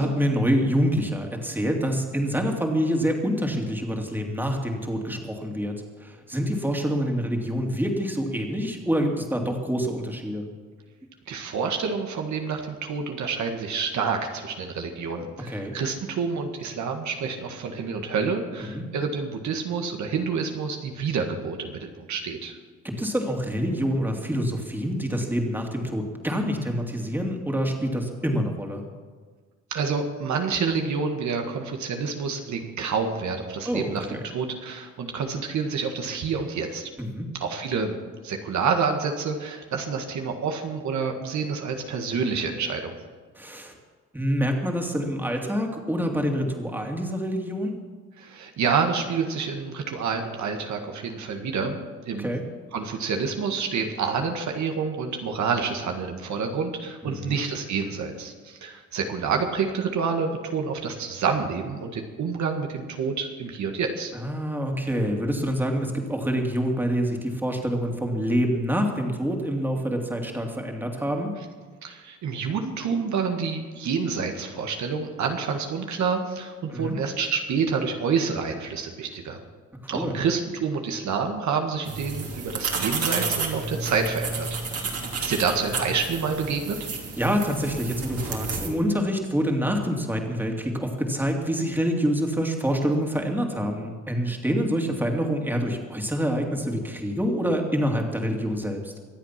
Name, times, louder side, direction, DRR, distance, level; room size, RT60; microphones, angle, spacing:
voice 1, 0.0-10.5 15.5-15.7 18.7-18.9 22.8-28.8 33.7-34.3 37.0-37.3 43.3-43.7 44.1-47.8 52.2-52.4 57.0-57.4 64.1-71.3 76.7-77.0 79.9-80.2 87.2-98.9, equal, 5° right, 2 dB, 2.7 m, -26 dB
voice 2, 11.3-22.6 29.7-36.9 37.3-38.0 38.2-42.9 48.2-51.8 52.1-52.3 52.7-64.1 71.8-79.4 79.9-86.8, right 5 dB, 70° right, 4 dB, 1.9 m, -28 dB
sound 1, 81.9-88.7, right 4 dB, 50° right, 3.0 m, -31 dB
24.0 x 8.3 x 6.0 m, 1.5 s
cardioid pair, 90°, 30 cm